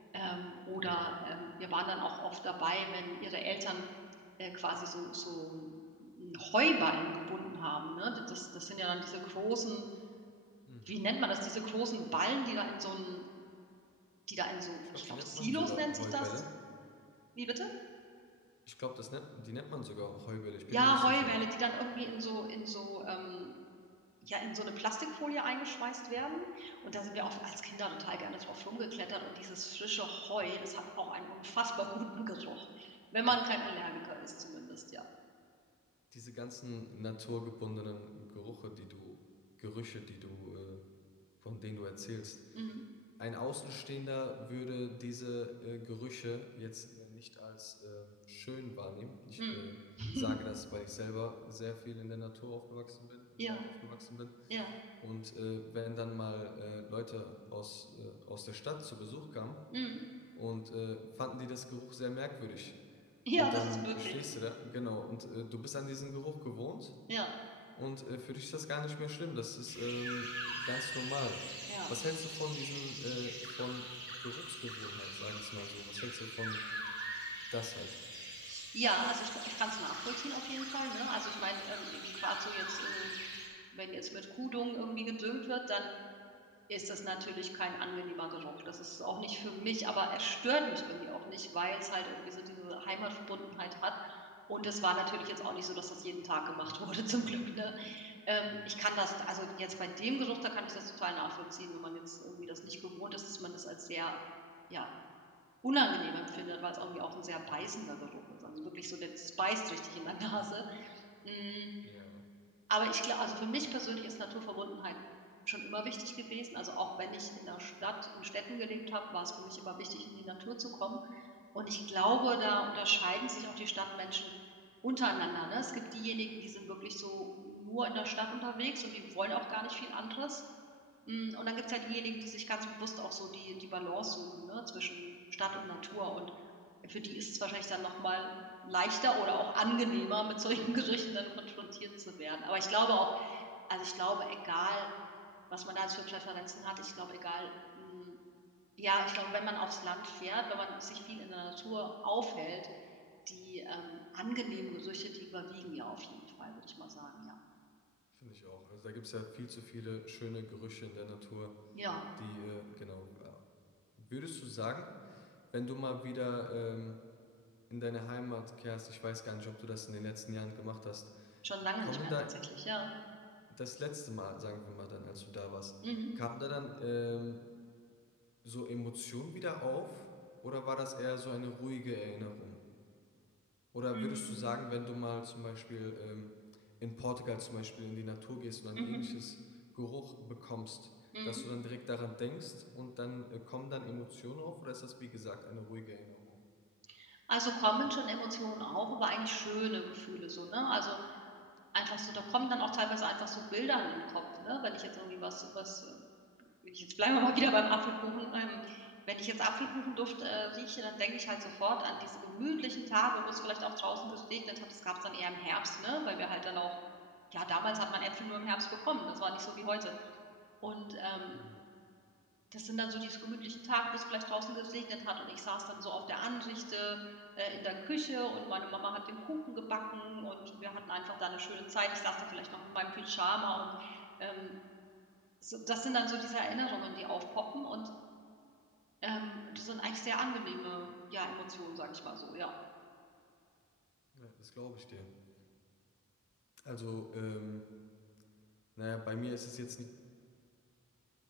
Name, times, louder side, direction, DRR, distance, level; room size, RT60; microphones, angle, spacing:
voice 1, 0.1-3.8 4.4-5.7 6.0-9.9 10.9-13.3 14.3-16.3 17.4-17.7 20.7-23.5 24.2-35.0 42.5-42.8 49.4-49.6 50.0-50.3 53.4-53.6 54.5-54.7 59.7-60.0 63.3-64.2 67.1-67.3 71.7-71.9 78.5-83.1 83.7-85.9 86.7-104.2 104.7-104.9 105.6-111.9 112.7-114.9 115.5-121.3 121.5-124.3 124.8-130.4 131.1-136.3 136.8-138.3 138.6-141.9 142.2-144.9 145.5-147.5 147.8-148.2 148.8-152.6 153.3-157.3 161.7-162.0 171.4-172.1 172.7-172.9 175.8-176.1 183.9-184.3 188.8-189.0 191.1-191.4 196.9-201.3 201.7-206.0 206.6-216.8 217.3-219.9 220.6-221.4 222.5-227.0 227.4-234.5 235.4-237.8 239.0-242.5, right 2 dB, 35° right, 4 dB, 0.6 m, -37 dB
voice 2, 10.7-11.0 14.9-16.5 18.7-20.9 21.2-21.3 36.1-39.2 39.6-40.8 41.4-42.8 43.2-49.8 50.1-54.5 55.0-59.6 60.3-62.7 63.4-66.9 67.8-71.4 71.9-73.9 74.2-76.6 77.5-78.0 111.8-112.2 158.2-161.5 162.2-163.4 164.0-167.0 167.7-171.4 171.8-172.3 173.6-175.7 176.2-177.4 178.4-180.1 180.4-182.6 183.7-186.3 186.8-189.4 189.7-190.8 191.2-196.4 221.5-221.6 244.1-245.1 246.6-247.7 248.8-249.8, left 3 dB, 50° left, 7 dB, 0.5 m, -43 dB
sound 1, 69.7-83.5, right 1 dB, 55° right, 1.4 m, -43 dB
8.8 x 8.8 x 3.1 m, 2.4 s
head